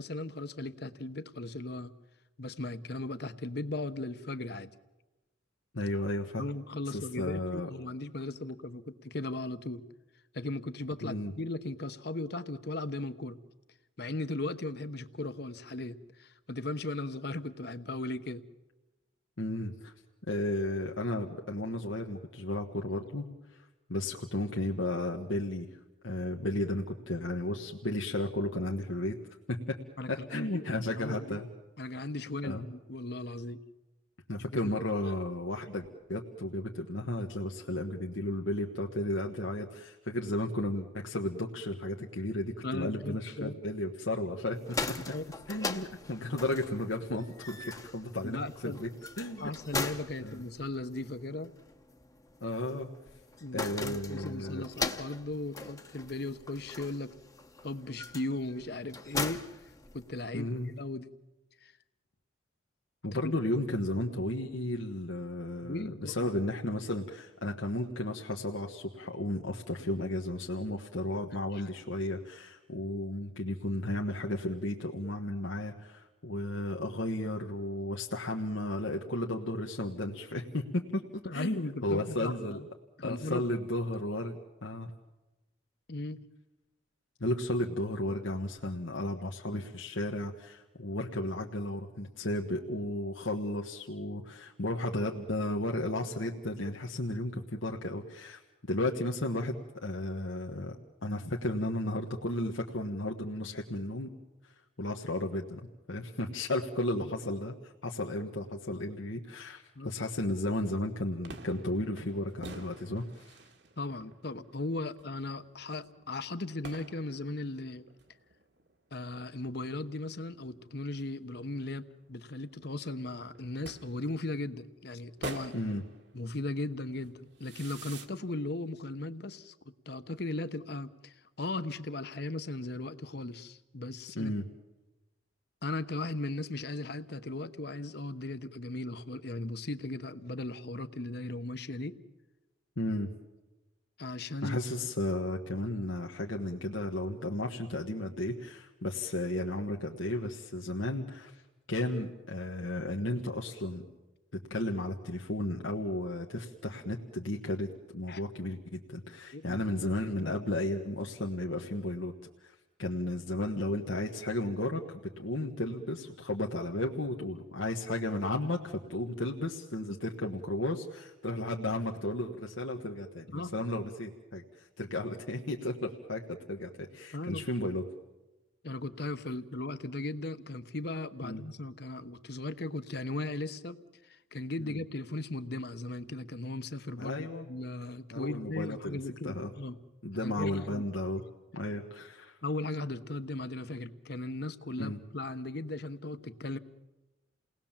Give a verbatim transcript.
مثلا خلاص خليك تحت البيت، خلاص اللي هو بسمع الكلام، ابقى تحت البيت بقعد للفجر عادي. ايوه ايوه فاهم. اخلص بس واجباتي آه، وما عنديش مدرسه بكره، فكنت كده بقى على طول. لكن ما كنتش بطلع كتير، أمم، لكن كاصحابي وتحت كنت بلعب دايما كوره. مع اني دلوقتي ما بحبش الكوره خالص حاليا. ما تفهمش بقى انا صغير كنت بحبها وليه كده. أمم. آه، انا أنا وانا صغير ما كنتش بلعب كوره برضه، بس كنت ممكن يبقى بيلي. آه، بيلي ده انا كنت يعني بص، بيلي الشارع كله كان عندي في البيت. انا كان عندي انا فاكر شوال. حتى. انا كان عندي شوال اه والله العظيم. انا فاكر مره واحده جت وجابت ابنها، قالت لها بس خلي امجد يديله البيلي بتاعه تاني، ده قعد يعيط. فاكر زمان كنا بنكسب الدوكش الحاجات الكبيره دي، كنت بقلب بينا شويه بيلي بثروه فاهم. كان لدرجه انه جاب مامته وجت خبط علينا لا، في نفس احسن البيت. احسن لعبه كانت المثلث دي، فاكرها؟ اه انك تمسك آه، مثلث على الارض وتحط البلي وتخش يقول لك طبش فيهم ومش عارف ايه. كنت لعيب فيه أوي دي. طب انت وبرضه اليوم كان زمان طويل، آه، طويل. بسبب ان احنا مثلا انا كان ممكن اصحى سبعة الصبح، اقوم افطر في يوم اجازة مثلا، اقوم افطر واقعد مع والدي شوية، وممكن يكون هيعمل حاجة في البيت اقوم اعمل معاه، واغير واستحمى، الاقي كل ده الظهر لسه ما ادانش فاهم. ايوه كنت هو بس بروح. انزل كان بره. اصلي الظهر وارجع اه امم قال لك صلي الظهر وارجع مثلا العب مع اصحابي في الشارع، واركب العجله واروح نتسابق واخلص، وبروح اتغدى ورق العصر جدا، يعني حاسس ان اليوم كان فيه بركه قوي. دلوقتي مثلا الواحد آه انا فاكر ان انا النهارده كل اللي فاكره عن النهارده ان انا صحيت من النوم والعصر قرب جدا فاهم. مش عارف كل اللي حصل ده حصل امتى، حصل ايه اللي فيه. بس حاسس ان الزمن زمان كان كان طويل وفيه بركه عن دلوقتي صح؟ طبعا طبعا. هو انا ح- حاطط في دماغي كده من زمان اللي آه الموبايلات دي مثلا او التكنولوجي بالعموم اللي هي بتخليك تتواصل مع الناس، هو دي مفيده جدا يعني طبعا. امم مفيده جدا جدا، لكن لو كانوا اكتفوا باللي هو مكالمات بس كنت اعتقد اللي هي هتبقى اه مش هتبقى الحياه مثلا زي الوقت خالص. بس امم انا كواحد من الناس مش عايز الحياه بتاعت الوقت، وعايز اه الدنيا تبقى جميله خالص يعني بسيطه كده بدل الحوارات اللي دايره وماشيه دي. امم عشان حاسس آه، كمان حاجة من كده، لو انت ما اعرفش انت قديم قد ايه، بس آه، يعني عمرك قد ايه، بس زمان كان آه، ان انت اصلا تتكلم على التليفون او آه، تفتح نت، دي كانت موضوع كبير جدا. يعني انا من زمان، من قبل ايام اصلا ما يبقى في موبايلات، كان زمان لو انت عايز حاجة من جارك بتقوم تلبس وتخبط على بابه وتقوله، عايز حاجة من عمك فبتقوم تلبس تنزل تركب ميكروباص، تروح لحد عمك تقول له الرسالة وترجع تاني، يا اه سلام لو نسيت حاجة ترجع له تاني تقول له حاجة وترجع تاني. كانش في موبايلات. انا كنت ايوه في ال- في الوقت ده جدا. كان في بقى بعد مم. مثلا كان كنت صغير كده، كنت يعني واعي لسه. كان جدي جاب مم. تليفون اسمه الدمعه زمان كده، كان هو مسافر بره ايوه الكويت اول باين او موبايلات اللي حاجه زي كده. مسكتها اه الدمعة فاكر والباندا و... ايوه. اول حاجه حضرتها الدمعه دي. انا فاكر كان الناس كلها مم. بتطلع عند جدي عشان تقعد تتكلم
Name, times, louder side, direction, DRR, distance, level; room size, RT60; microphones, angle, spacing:
voice 1, 0.0-1.9 2.4-4.7 6.4-9.8 10.3-13.4 14.0-18.4 30.0-31.4 31.8-33.6 34.6-34.7 42.0-42.1 42.6-43.6 45.1-45.3 48.2-48.8 49.4-51.5 53.4-57.1 57.6-59.4 59.9-61.1 61.6-61.7 63.1-63.3 65.6-66.3 71.5-71.6 81.2-82.7 83.0-83.5 85.9-86.2 107.0-107.1 109.8-109.9 113.8-117.9 118.9-125.5 126.1-129.5 129.9-134.3 135.6-141.9 144.0-144.9 158.1-158.2 159.3-159.9 160.2-160.4 173.3-173.5 177.1-177.4 178.6-183.8 184.0-189.8 190.2-190.8 192.4-196.6, left 2 dB, 55° left, 12 dB, 1.0 m, -37 dB
voice 2, 5.7-6.5 6.9-7.7 11.0-11.3 19.4-19.9 20.3-23.6 23.9-25.8 26.0-29.2 29.5-29.8 30.1-31.5 32.4-32.6 34.3-44.6 44.9-45.0 45.5-48.9 49.2-49.5 50.2-50.4 52.4-52.9 53.5-54.6 60.3-60.7 63.0-81.0 81.3-82.6 83.0-84.9 87.2-98.4 98.7-100.7 101.0-104.1 104.4-104.5 104.8-105.6 105.9-113.2 125.5-125.8 134.1-134.4 142.8-143.1 144.4-151.4 151.7-153.8 154.5-162.1 162.4-177.8 181.2-181.4 184.6-184.8 187.0-187.5 188.1-189.0 189.2-189.5 190.0-191.2 191.5-192.4 194.8-195.0, left 1 dB, 85° left, 1 dB, 1.4 m, -34 dB
sound 1, 44.5-60.4, left 3 dB, 20° left, 0.9 m, -40 dB
sound 2, 111.2-128.1, right 3 dB, 60° right, 1.8 m, -49 dB
29.5 x 19.0 x 7.4 m, 1.1 s
head